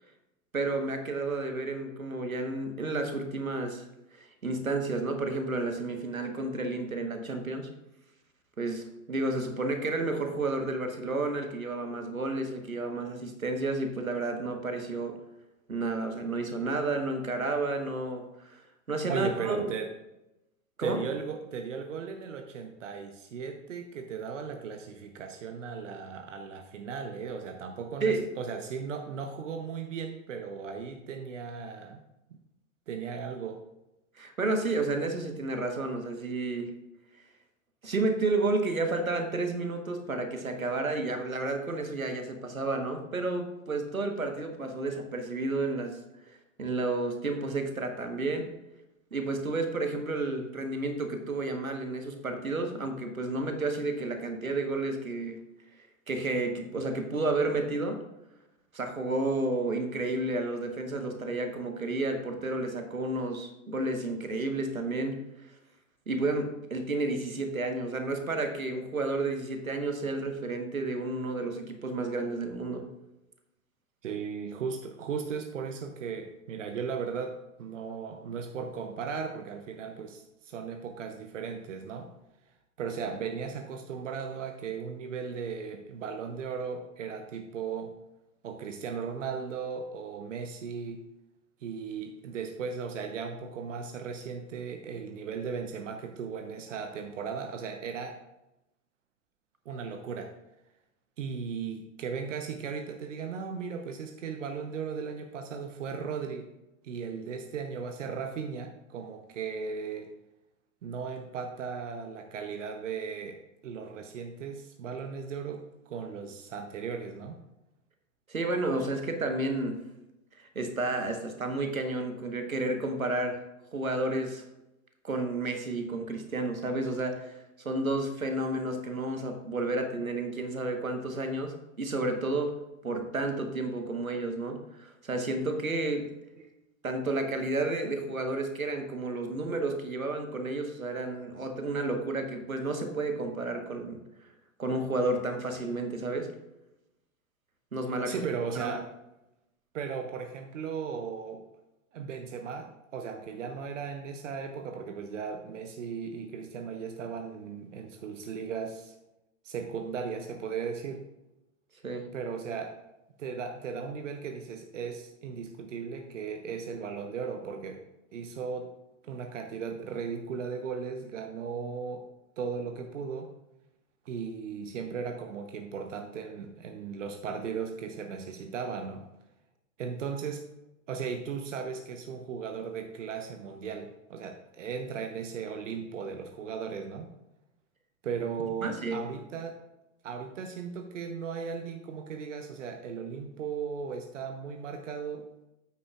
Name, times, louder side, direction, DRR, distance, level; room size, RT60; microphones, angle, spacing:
voice 1, 0.5-3.8 4.2-7.7 8.6-15.2 15.7-18.6 18.9-19.6 20.8-21.0 28.0-28.3 34.2-36.7 37.8-46.0 46.6-48.5 49.1-55.4 56.1-58.0 58.7-65.2 66.1-72.8 118.3-119.8 120.4-123.4 123.7-124.4 125.0-127.4 127.6-132.5 132.8-136.0 136.8-144.0 144.6-146.3 147.7-148.1 148.5-148.8 161.8-162.1 188.6-189.0, right 2 dB, 90° right, 6 dB, 1.3 m, -31 dB
voice 2, 19.1-19.9 20.8-32.0 32.9-33.6 74.0-82.1 82.8-87.9 88.4-91.0 91.6-98.2 99.7-100.3 101.2-106.5 106.8-110.1 110.8-117.4 136.4-136.5 148.0-148.9 149.7-151.4 151.9-159.0 159.4-161.0 162.1-162.8 163.2-167.8 168.1-168.7 169.0-172.0 172.4-173.3 174.0-179.1 179.8-180.4 180.9-187.1 188.0-189.6 190.0-195.3, right 6 dB, 65° right, 5 dB, 0.9 m, -37 dB
9.3 x 8.7 x 2.4 m, 0.91 s
figure-of-eight pair, 105°, 40 cm